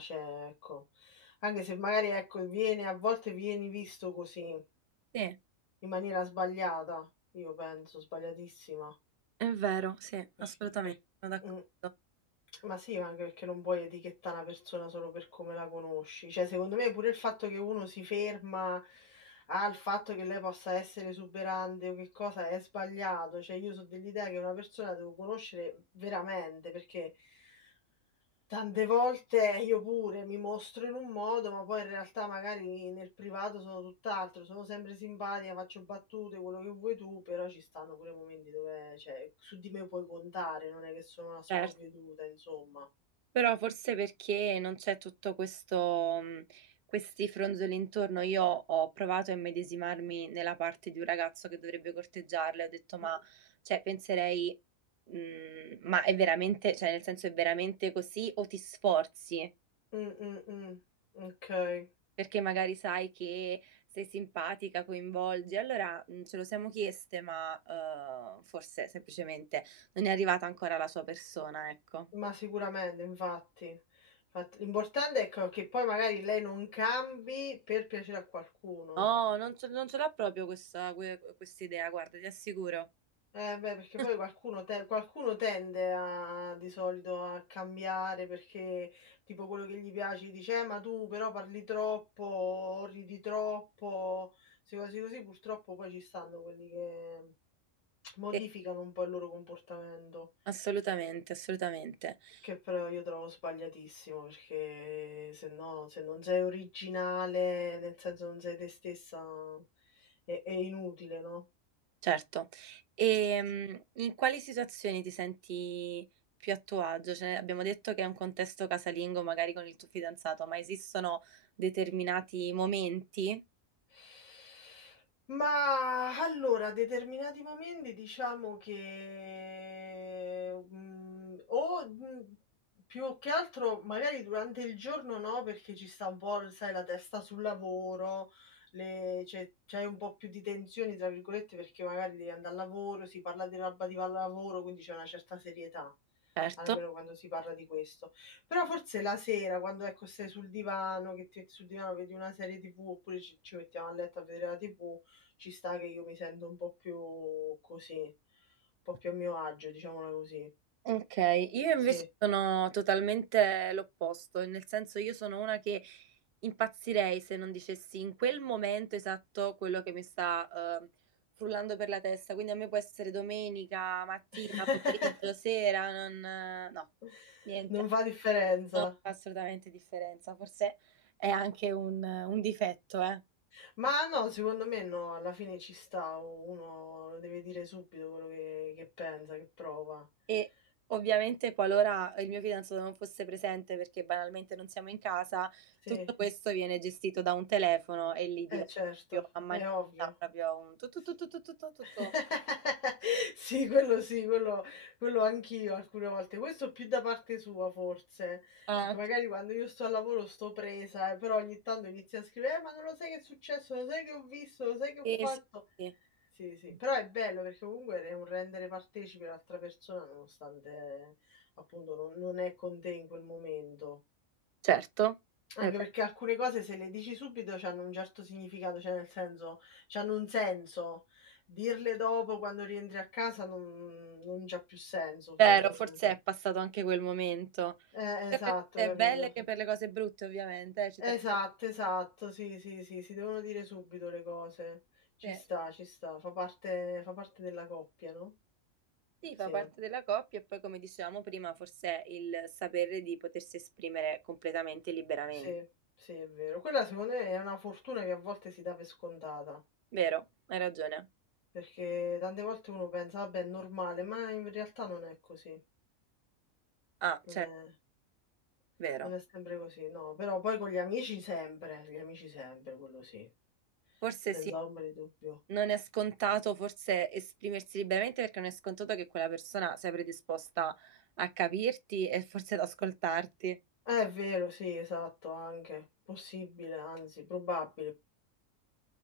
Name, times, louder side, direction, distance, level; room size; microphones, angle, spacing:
voice 1, 0.0-4.6 5.8-7.1 7.3-9.0 10.4-10.6 10.8-10.9 11.4-11.6 12.6-27.7 28.5-42.9 59.9-60.8 61.1-61.9 72.1-79.0 83.3-97.3 98.2-100.3 102.4-109.6 110.0-111.4 123.9-125.0 125.3-132.4 132.9-145.9 146.6-158.1 158.9-160.5 161.9-162.0 174.3-175.2 177.0-178.9 183.5-190.1 195.9-196.1 198.5-199.2 199.5-200.1 201.8-215.4 216.4-221.4 221.7-224.0 225.6-235.6 237.9-239.3 241.0-244.8 245.2-248.3 249.5-249.7 255.3-255.6 256.0-259.6 261.5-265.6 267.3-267.7 269.0-273.3 274.3-275.4 283.9-287.9, left 5 dB, 70° left, 1.6 m, -37 dB
voice 2, 9.4-10.9 11.2-11.4 41.5-41.7 43.3-46.7 46.9-53.4 53.7-54.5 55.1-59.5 62.2-63.6 63.9-72.1 79.0-82.9 84.0-84.1 100.5-102.5 112.0-116.0 116.4-123.4 146.4-146.8 160.8-166.0 166.4-170.9 171.4-174.5 175.0-176.8 177.5-177.7 178.7-180.7 181.2-183.2 190.3-190.5 190.9-198.6 199.1-199.6 200.0-202.1 208.7-209.0 215.0-215.3 215.8-215.9 216.7-216.8 224.6-225.1 225.6-225.7 235.4-237.7 238.8-241.0 245.2-245.4 249.2-250.2 250.5-255.5 259.9-261.1 267.0-267.5 268.8-269.1 274.0-274.5 275.5-283.6, right 9 dB, 55° right, 0.7 m, -34 dB
3.9 x 2.8 x 4.8 m
omnidirectional pair, 1.4 m